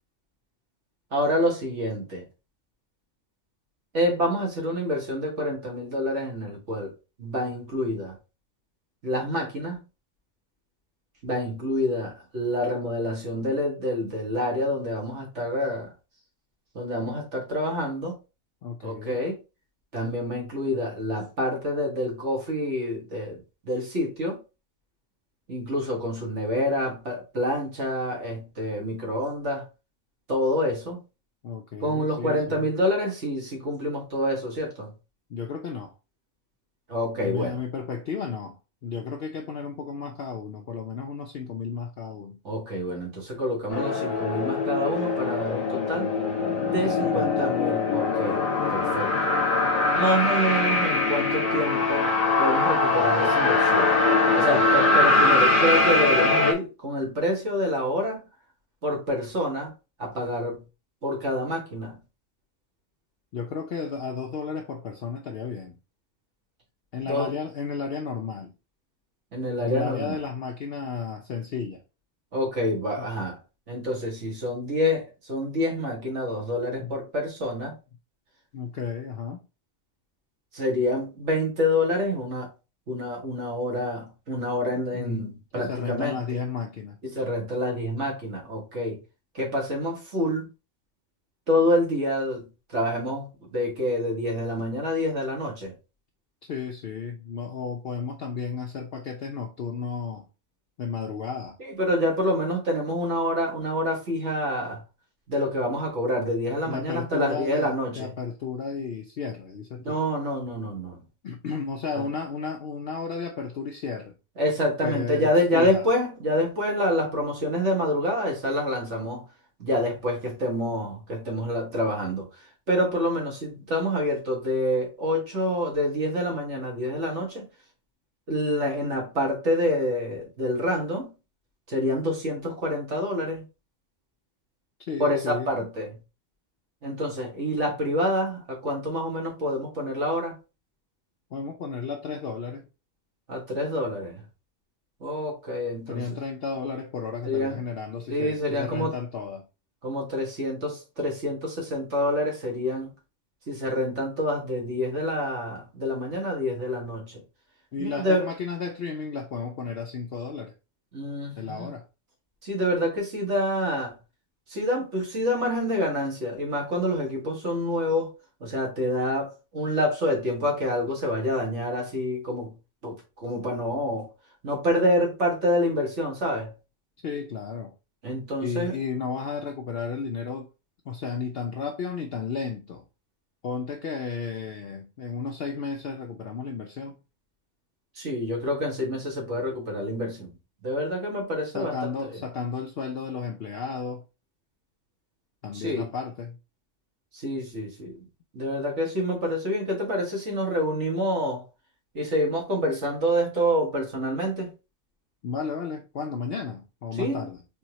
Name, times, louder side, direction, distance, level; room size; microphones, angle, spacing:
voice 1, 1.1-2.2 3.9-6.9 7.2-8.2 9.0-9.8 11.2-15.9 16.7-18.1 18.8-19.4 19.9-23.4 23.7-24.4 25.5-29.6 30.3-31.0 31.8-34.9 36.9-37.6 42.4-46.1 46.5-48.4 48.7-49.3 49.9-52.1 52.4-53.9 54.4-58.2 58.8-59.7 60.0-60.6 61.0-62.0 67.0-67.3 69.3-70.2 72.3-73.4 73.7-77.7 80.5-82.5 82.9-86.2 87.0-89.0 89.3-90.5 91.5-95.7 101.6-104.8 105.3-108.1 109.8-111.0 112.0-112.1 114.4-119.3 119.6-122.3 122.7-127.5 128.3-131.1 131.7-133.4 135.0-136.0 136.8-140.3 143.3-144.2 145.0-146.2 147.2-147.6 148.1-148.9 149.8-152.9 153.5-157.2 157.8-158.3 160.9-161.7 162.4-164.0 164.5-168.1 168.4-172.5 172.8-174.1 174.4-176.5 178.0-178.7 188.0-190.3 190.6-191.7 192.1-192.2 195.5-195.9 197.1-198.0 198.3-201.4 201.9-204.5 207.0-207.3, left 1 dB, 60° right, 2.0 m, -27 dB
voice 2, 18.6-19.2 31.4-32.7 35.3-35.9 37.2-38.6 38.8-42.4 46.8-47.5 63.3-65.8 66.9-68.5 69.6-71.8 76.8-76.9 78.5-79.4 84.9-85.2 85.6-87.0 96.4-100.3 100.8-101.6 106.6-110.0 111.2-114.1 114.8-115.8 134.8-135.5 141.3-142.7 145.9-149.4 157.7-160.5 161.4-161.8 177.0-177.7 178.4-180.5 180.9-182.8 183.4-187.0 191.5-194.0 195.4-196.4 205.2-207.4, left 6 dB, 60° left, 0.7 m, -33 dB
sound 1, 43.7-56.5, left 3 dB, 90° left, 1.4 m, -22 dB
4.4 x 3.4 x 2.9 m
omnidirectional pair, 1.4 m